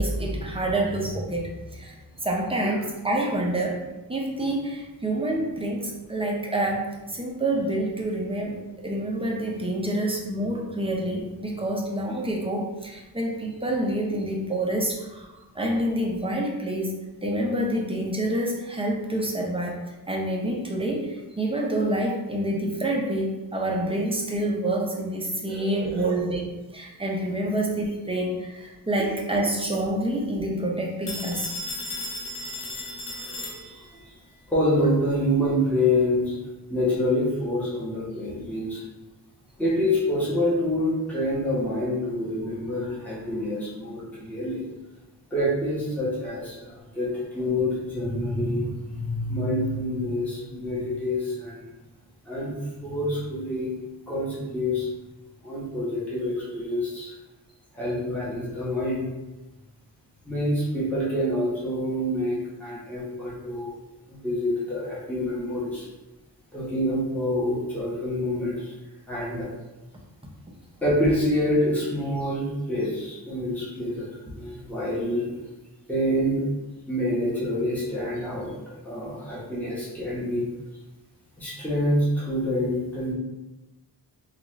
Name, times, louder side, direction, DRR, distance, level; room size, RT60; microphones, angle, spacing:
voice 1, 0.0-2.0 2.2-3.8 4.1-8.5 8.8-15.3 15.5-16.9 17.2-19.8 20.1-31.5, right 1 dB, 15° right, -1 dB, 0.6 m, -27 dB
voice 2, 25.5-26.1 32.5-32.6 33.2-33.9 34.5-36.4 36.7-38.8 39.6-44.6 45.3-51.7 52.2-52.5 52.8-53.7 54.1-54.9 55.4-57.1 57.7-59.0 60.2-63.7 64.1-65.9 66.5-68.7 69.1-69.5 70.8-75.3 75.9-76.5 76.9-78.5 78.8-80.5 81.4-83.1, left 1 dB, 5° left, -8 dB, 1.0 m, -27 dB
Telephone, 31.1-34.1, left 2 dB, 30° left, 0.5 m, -35 dB
3.7 x 2.5 x 3.0 m, 1.1 s
wide cardioid pair, 120°, 40 cm